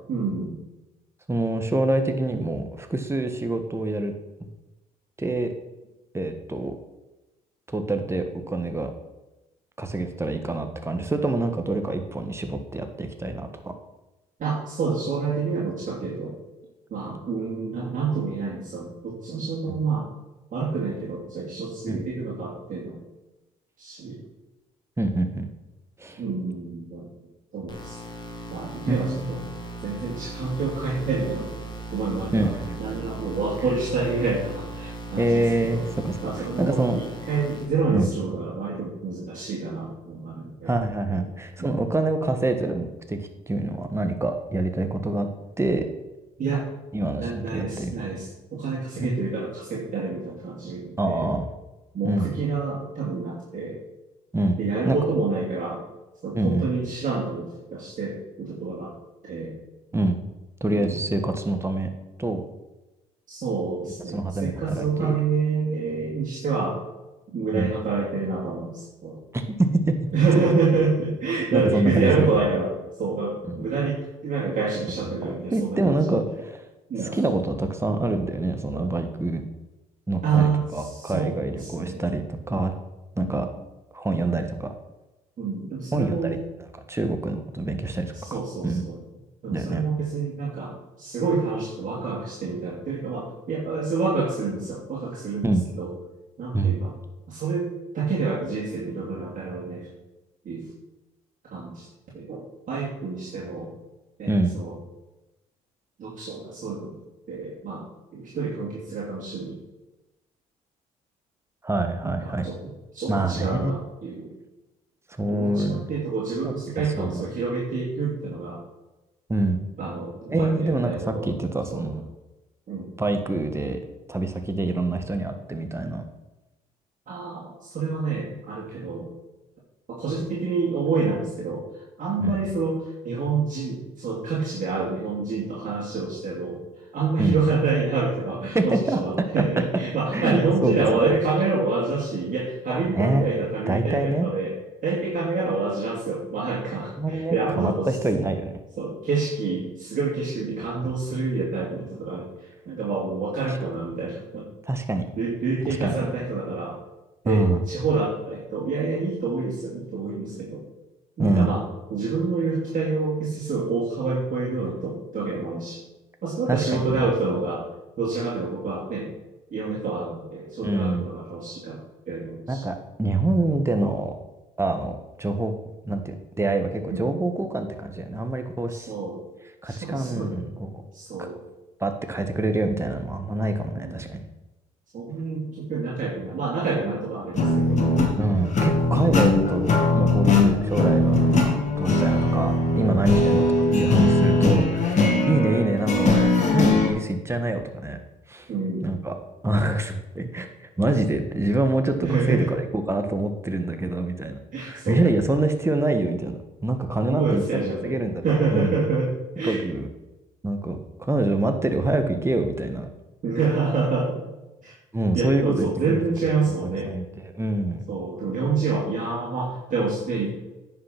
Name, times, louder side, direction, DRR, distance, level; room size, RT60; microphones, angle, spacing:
voice 1, 0.1-0.6 14.4-16.4 16.9-20.1 20.5-23.0 23.8-24.2 26.2-27.1 27.5-28.0 28.5-29.4 29.8-31.6 31.9-32.5 32.8-35.9 36.2-40.7 41.1-41.2 41.6-41.8 46.4-46.6 47.2-51.3 51.9-53.8 54.6-55.8 56.2-58.9 59.2-59.6 60.7-61.0 63.3-66.8 67.3-69.2 70.1-72.7 73.0-76.2 76.9-77.2 78.7-78.9 80.2-82.0 83.2-83.5 85.4-86.4 88.1-89.0 89.4-95.5 95.8-95.9 96.4-96.9 97.3-99.9 100.4-100.7 101.5-101.9 102.1-103.7 104.2-104.7 106.0-107.0 107.3-107.9 108.1-109.6 112.0-114.3 115.3-118.6 119.8-121.3 121.7-121.8 122.7-122.9 127.1-129.1 129.9-131.7 132.0-136.6 136.9-144.5 144.8-147.9 148.8-154.5 155.2-156.8 157.2-160.6 161.2-161.6 161.9-165.8 166.2-167.7 168.0-169.1 169.5-172.6 176.9-177.1 178.7-179.2 179.7-180.3 180.9-181.4 183.7-184.1 184.9-187.8 188.9-189.2 195.1-195.3 198.5-198.9 202.0-202.5 204.5-205.1 207.1-208.0 208.2-209.6 213.2-214.2 214.6-214.7 215.1-216.9 217.9-220.3, right 4 dB, 50° right, -5 dB, 2.9 m, -27 dB
voice 2, 1.3-4.1 5.2-5.5 6.1-6.7 7.7-8.9 9.8-13.7 19.6-19.8 21.9-22.0 25.0-25.5 26.0-26.2 28.9-29.3 32.3-33.0 35.2-37.0 37.9-38.1 40.6-45.3 45.6-45.8 46.9-47.9 49.0-49.3 51.0-51.5 52.0-52.3 54.3-54.6 54.8-55.0 56.3-56.7 59.9-60.2 60.6-61.9 62.2-62.4 64.1-65.2 67.5-67.7 69.3-70.4 71.5-72.3 73.5-73.7 75.2-76.2 77.1-79.4 80.1-82.7 83.2-83.5 83.9-84.7 85.9-86.4 86.9-88.8 89.5-89.8 95.4-95.6 96.5-96.8 104.3-104.5 111.6-112.5 113.1-113.8 115.2-115.9 116.4-116.5 117.0-117.4 119.3-119.6 120.3-122.0 123.0-123.8 124.1-126.0 132.2-132.3 137.2-137.4 138.5-139.0 140.1-140.7 142.7-143.2 143.7-144.3 147.0-148.6 153.5-153.6 154.7-155.0 155.8-156.0 157.2-157.6 161.2-161.5 166.5-167.1 170.6-171.1 172.5-174.1 174.6-175.5 175.8-178.9 179.6-180.8 181.2-181.3 181.8-184.2 188.2-196.2 196.5-198.0 198.3-198.5 198.8-199.1 199.4-208.7 209.4-209.9 210.4-212.9 214.9-216.0 216.9-217.0 217.3-217.9, right 2 dB, 15° right, 6 dB, 1.5 m, -26 dB
sound 1, 27.7-37.7, right 2 dB, 25° left, 2.5 m, -37 dB
sound 2, 187.3-196.9, left 2 dB, 45° left, 2.3 m, -20 dB
9.7 x 5.9 x 6.0 m, 1.0 s
hypercardioid pair, 60°, 17 cm